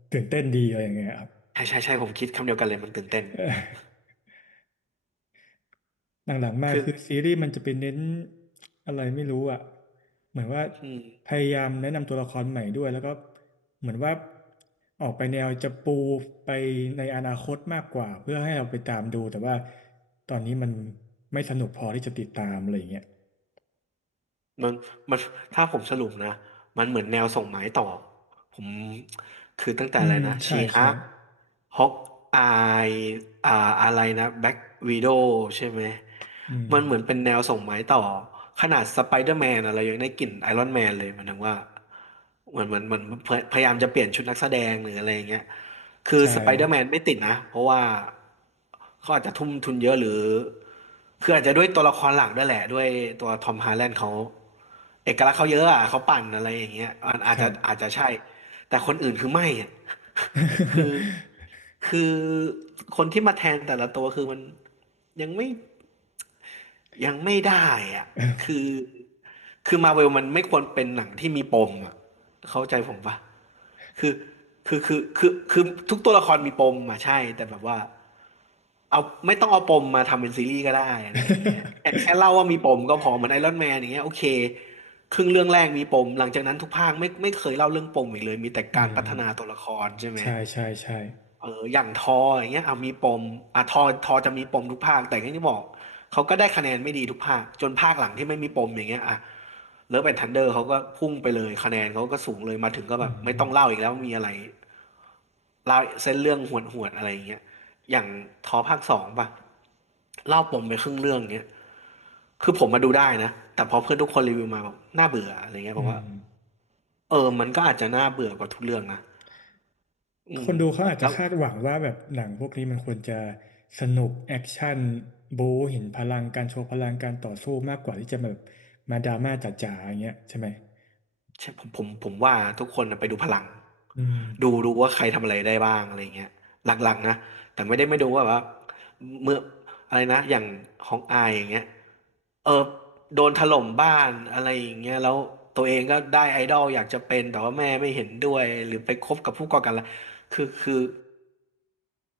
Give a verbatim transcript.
ตื่นเต้นดีอะไรอย่างเงี้ยครับใช่ใช่ใช่ผมคิดคำเดียวกันเลยมันตื่นเต้นเออหลังๆมาคือคือซีรีส์มันจะไปเน้นอะไรไม่รู้อ่ะเหมือนว่าอืมพยายามแนะนำตัวละครใหม่ด้วยแล้วก็เหมือนว่าออกไปแนวจะปูไปในอนาคตมากกว่าเพื่อให้เราไปตามดูแต่ว่าตอนนี้มันไม่สนุกพอที่จะติดตามอะไรอย่างเงี้ยมันมันถ้าผมสรุปนะมันเหมือนแนวส่งไม้ต่อผมคือตั้งแต่อืมอะไรนะใช่ใช่ชีฮักฮอกอายอ่าอะไรนะแบ็กวีโดใช่ไหมอืมมันเหมือนเป็นแนวส่งไม้ต่อขนาดสไปเดอร์แมนอะไรยังได้กลิ่นไอรอนแมนเลยหมันถึงว่าเหมือนเหมือนเหมือนพยพยายามจะเปลี่ยนชุดนักแสดงหรืออะไรอย่างเงี้ยคือใช่สไปเดอร์แมนไม่ติดนะเพราะว่าเขาอาจจะทุ่มทุนเยอะหรือคืออาจจะด้วยตัวละครหลักด้วยแหละด้วยตัวทอมฮาแลนด์เขา เอกลักษณ์เขาเยอะอ่ะเขาปั่นอะไรอย่างเงี้ยมันอาจจะครับ อาจจะใช่แต่คนอื่นคือไม่อ่ะคือคือคนที่มาแทนแต่ละตัวคือมันยังไม่ยังไม่ได้อ่ะคือคือมาเวลมันไม่ควรเป็นหนังที่มีปมอ่ะเข้าใจผมปะคือคือคือคือคือทุกตัวละครมีปมอ่ะใช่แต่แบบว่าเอาไม่ต้องเอาปมมาทำเป็นซีรีส์ก็ได้อะไรอย่างเงี้ยแค่แค่เล่าว่ามีปมก็พอเหมือนไอรอนแมนอย่างเงี้ยโอเค ครึ่งเรื่องแรกมีปมหลังจากนั้นทุกภาคไม่ไม่เคยเล่าเรื่องปมอีกเลยมีแต่อืการพัฒนามตัวละครใช่ไหมใช่ใช่ใช่เอออย่างทออย่างเงี้ยเอามีปมอ่ะทอทอจะมีปมทุกภาคแต่อย่างที่บอกเขาก็ได้คะแนนไม่ดีทุกภาคจนภาคหลังที่ไม่มีปมอย่างเงี้ยอ่ะเลิฟแอนด์ทันเดอร์เขาก็พุ่งไปเลยคะแนนเขาก็สูงเลยมาถึงก็อืแบบไม่ต้องเล่ามอีกแล้วมีอะไรเล่าเส้นเรื่องหวดหวดอะไรอย่างเงี้ยอย่างทอภาคสองป่ะเล่าปมไปครึ่งเรื่องเงี้ย คือผมมาดูได้นะ แต่พอเพื่อนทุกคนรีวิวมาแบบน่าเบื่ออะไรเงี้ยอืผมว่ามเออมันก็อาจจะน่าเบื่อกว่าทุกเรื่องนะอืมคนดูเขาอาจจะแล้วคาดหวังว่าแบบหนังพวกนี้มันควรจะสนุกแอคชั่นบู๊เห็นพลังการโชว์พลังการต่อสู้มากกว่าที่จะแบบมาดราม่าจ๋าๆอย่างเงี้ยใช่ไหมใช่ผมผมผมว่าทุกคนน่ะไปดูพลังอืมดูดูว่าใครทำอะไรได้บ้างอะไรเงี้ยหลักๆนะแต่ไม่ได้ไม่ดูว่าแบบว่าเมื่ออะไรนะอย่างของอายอย่างเงี้ยเออโดนถล่มบ้านอะไรอย่างเงี้ยแล้วตัวเองก็ได้ไอดอลอยากจะเป็นแต่ว่าแม่ไม่เห็นด้วยหรือไปคบกับผู้ก่อการร้ายคือคือ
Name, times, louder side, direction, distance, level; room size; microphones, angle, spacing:
voice 1, 0.1-1.3 3.1-3.8 4.3-4.4 6.3-8.3 8.9-9.7 10.3-10.8 11.3-13.2 13.8-14.3 15.0-19.8 20.3-21.0 21.3-23.0 30.0-31.0 36.5-36.8 46.2-46.7 57.3-57.6 60.3-61.7 68.2-68.5 73.8-73.9 81.1-82.1 83.3-83.5 88.7-89.2 90.2-91.2 103.0-103.5 115.8-116.2 119.3-119.5 120.4-123.4 123.7-130.6 133.9-134.4, left 2 dB, 15° left, 1.0 m, -28 dB
voice 2, 1.5-3.6 6.7-6.9 10.8-11.0 24.6-28.0 28.6-30.9 31.7-32.0 32.3-41.6 41.9-42.1 42.5-48.1 49.0-50.9 51.2-54.3 55.1-61.0 61.8-62.6 62.9-64.5 65.2-65.6 66.4-66.7 67.0-68.1 68.4-68.9 69.2-71.9 72.4-73.2 74.0-74.3 74.7-77.9 78.9-81.3 81.8-90.3 91.4-104.5 105.7-109.3 110.3-111.9 112.4-116.0 117.1-119.0 120.3-120.5 121.0-121.2 131.4-133.5 134.1-136.3 136.6-141.7 142.5-142.8 143.1-151.0, right 3 dB, 15° right, 0.8 m, -23 dB
25.0 x 20.5 x 9.9 m
wide cardioid pair, 80°, 47 cm